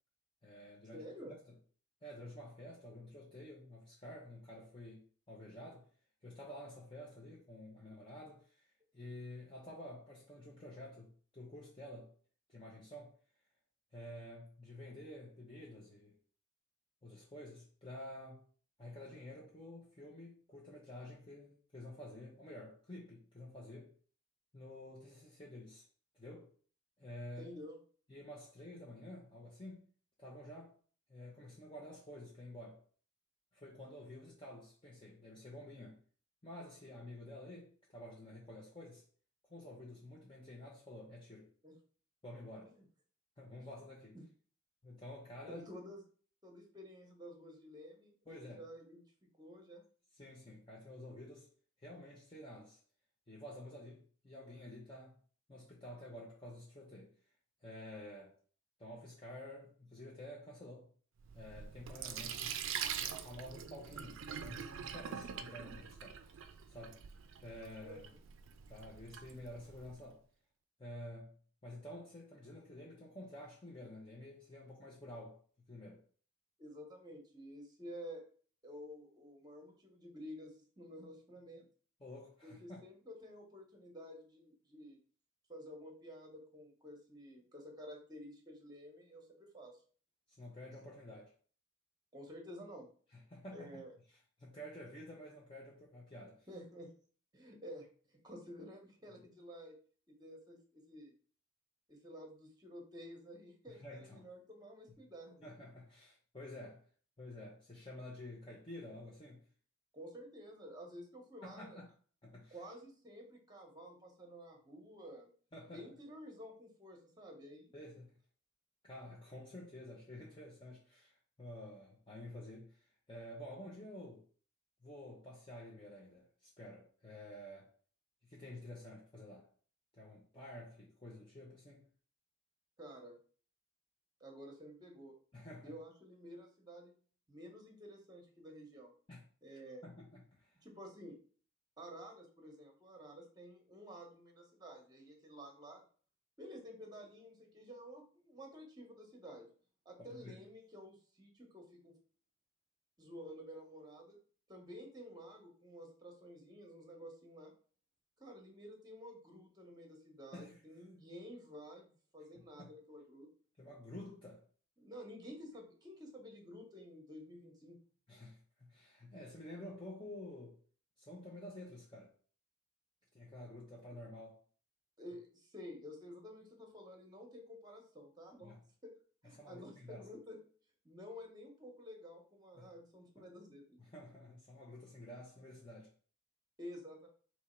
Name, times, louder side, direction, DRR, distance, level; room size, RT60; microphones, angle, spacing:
voice 1, 0.4-1.4 2.0-5.9 6.2-12.1 12.5-13.2 13.9-16.1 17.0-18.5 18.8-23.9 24.5-25.9 26.1-26.5 27.0-27.5 28.1-29.8 30.2-30.7 31.1-32.8 33.5-36.0 36.4-39.0 39.5-41.5 42.2-42.7 43.4-44.2 44.8-45.7 48.3-48.6 50.2-51.5 51.8-52.8 53.3-55.2 55.5-57.1 57.6-58.3 58.8-60.9 61.3-62.6 63.0-66.3 66.7-67.0 67.4-68.0 68.7-70.2 70.8-71.4 71.6-75.4 75.7-76.0 82.0-82.8 90.4-91.3 93.1-93.8 94.4-96.5 103.7-104.3 105.4-106.8 107.2-109.5 111.4-111.9 112.2-112.6 115.5-115.8 117.7-118.2 118.8-124.2 124.8-127.7 128.2-129.5 129.9-131.9 135.3-135.7 139.1-139.2 139.8-140.6 150.2-150.4 160.3-160.6 162.6-162.7 163.6-164.4 168.1-170.6 171.0-172.1 173.1-174.4 178.4-178.6 179.4-180.1 182.5-182.7 183.2-183.3 183.8-185.9, left 1 dB, 25° left, -4 dB, 0.8 m, -50 dB
voice 2, 0.9-1.4 27.4-27.8 41.6-41.8 42.6-42.8 44.1-44.2 45.5-46.0 46.4-49.8 67.8-68.2 76.6-78.2 78.6-81.6 82.4-85.0 85.5-89.8 92.1-92.9 93.5-93.9 96.5-96.9 97.3-99.8 100.1-101.1 101.9-105.5 109.9-111.8 112.5-115.3 115.7-117.7 132.8-133.2 134.2-135.2 135.6-136.9 137.3-138.9 139.4-139.8 140.6-141.2 141.8-145.8 146.4-149.5 149.8-151.9 153.0-154.2 154.5-157.5 158.2-163.3 164.8-167.8 175.0-178.6 178.8-178.9 179.2-180.4 180.8-183.8 186.6-187.1, equal, 20° right, 2 dB, 1.1 m, -51 dB
Sink (filling or washing), 61.2-70.0, right 8 dB, 65° right, 0.4 m, -44 dB
3.5 x 3.0 x 4.4 m, 0.43 s
head